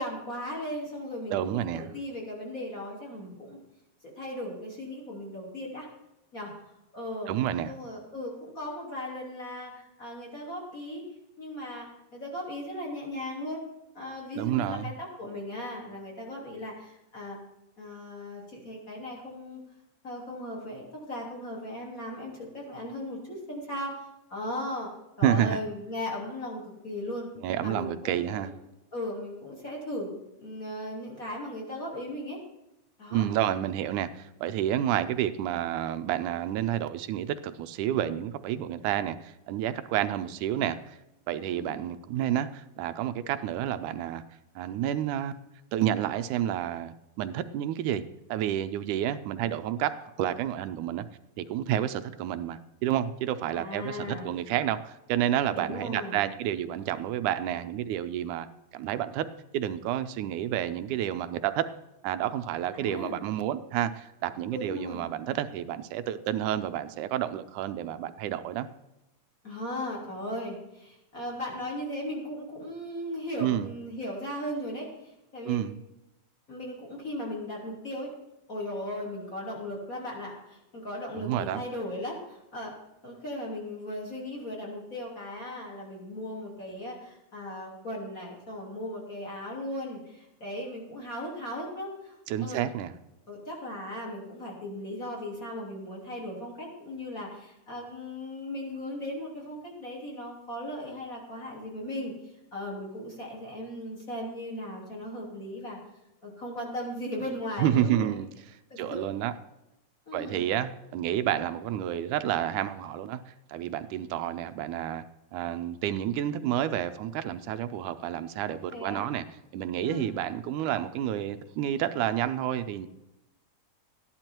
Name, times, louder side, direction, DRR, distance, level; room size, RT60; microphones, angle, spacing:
voice 1, 0.0-3.6 4.0-5.9 6.3-6.5 6.9-7.3 7.6-11.0 11.4-13.6 13.9-14.9 15.2-17.4 17.8-19.6 20.0-24.0 24.3-24.9 25.2-27.3 27.6-28.5 28.9-32.4 33.0-33.2 41.5-41.8 53.5-54.3 55.5-56.2 62.7-63.2 64.5-65.1 69.4-75.6 76.5-78.1 78.5-82.7 83.0-92.1 92.4-92.6 93.3-105.8 106.2-108.2 108.7-109.1 110.1-110.5 118.5-119.1 119.8-120.1, left 1 dB, 25° left, -2 dB, 3.3 m, -37 dB
voice 2, 1.3-1.9 7.3-7.7 14.4-14.9 25.2-25.6 27.4-28.5 33.1-41.0 41.3-44.2 44.6-45.3 45.7-48.0 48.3-51.1 51.4-58.5 58.7-59.3 59.5-61.7 62.0-68.7 73.4-73.7 75.5-75.8 81.2-81.7 92.3-92.9 107.6-108.3 108.8-109.3 110.1-115.0 115.3-119.2 119.5-122.9, right 11 dB, 85° right, 10 dB, 2.2 m, -30 dB
14.0 x 10.5 x 4.5 m, 0.92 s
omnidirectional pair, 3.5 m